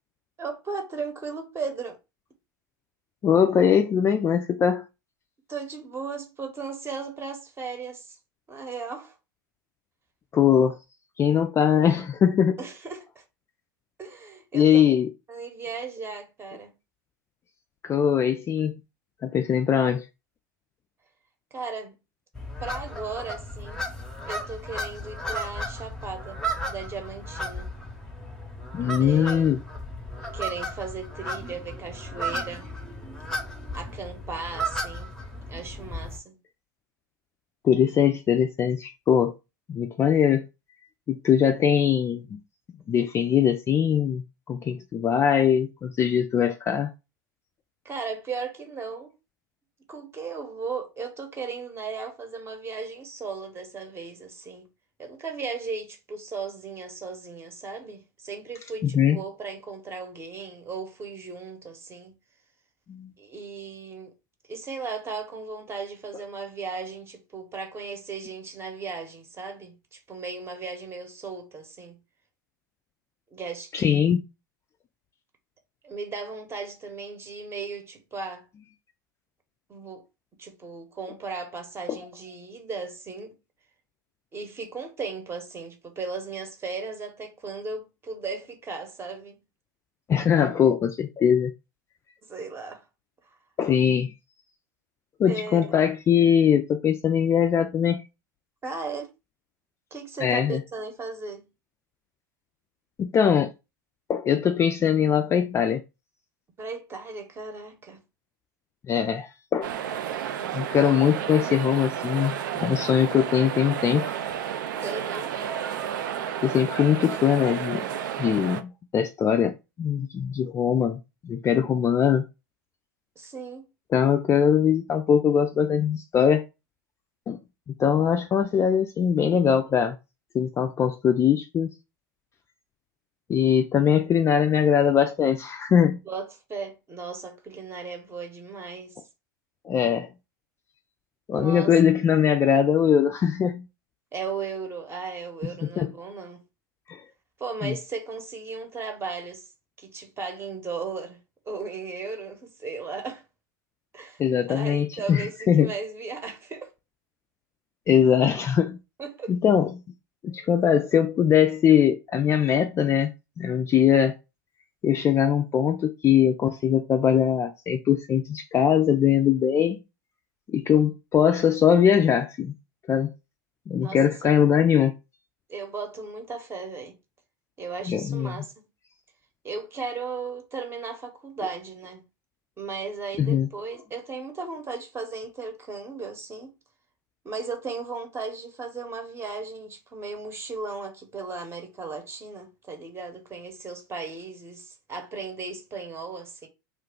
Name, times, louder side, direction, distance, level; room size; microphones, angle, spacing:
voice 1, 0.4-2.0 5.5-8.2 8.5-9.1 12.6-13.2 14.0-14.8 15.3-16.7 21.5-22.0 22.6-23.8 24.3-26.4 26.7-27.7 29.0-29.6 30.3-32.7 33.7-35.1 35.5-36.3 47.8-49.1 49.9-54.7 55.0-62.2 63.2-64.1 64.4-72.0 73.3-74.0 75.8-78.5 79.7-80.0 80.4-83.4 84.3-89.4 92.2-92.8 93.3-93.4 95.3-95.7 98.6-99.1 99.9-101.4 106.6-108.0 114.8-115.3 123.2-123.7 136.0-139.0 141.3-141.7 144.1-146.4 147.4-149.5 149.8-151.2 151.5-153.2 153.9-154.2 154.5-156.7 159.0-159.3 173.8-174.5 175.5-177.0 177.6-178.5 179.4-182.0 182.6-186.5 187.2-196.5, right 4 dB, 20° right, 1.0 m, -36 dB
voice 2, 3.2-4.8 10.3-10.8 11.2-12.6 14.5-15.1 17.8-18.7 19.2-20.0 28.7-29.6 37.6-39.3 39.7-40.5 41.1-42.4 42.9-46.9 58.8-59.2 62.9-63.1 73.7-74.2 81.9-82.0 90.1-91.5 93.6-94.1 95.2-98.0 100.2-100.6 103.0-103.5 104.1-105.8 108.9-109.7 110.5-114.1 116.4-117.8 118.2-121.0 121.2-122.2 123.9-126.4 127.3-127.4 127.8-130.0 130.3-131.7 133.3-136.0 139.7-140.1 141.3-143.6 145.8-145.9 146.9-147.0 147.6-147.7 154.2-155.7 157.9-158.8 159.3-159.7 160.2-164.1 164.8-169.8 170.5-172.5 172.9-173.1 173.7-174.9 177.9-178.4 183.2-183.5, left 8 dB, 25° left, 0.3 m, -21 dB
sound 1, 22.3-36.2, right 1 dB, 5° left, 0.8 m, -34 dB
Large crowd medium distance stereo, 109.6-118.6, right 9 dB, 70° right, 0.4 m, -31 dB
2.5 x 2.3 x 3.6 m
hypercardioid pair, 90°, 11 cm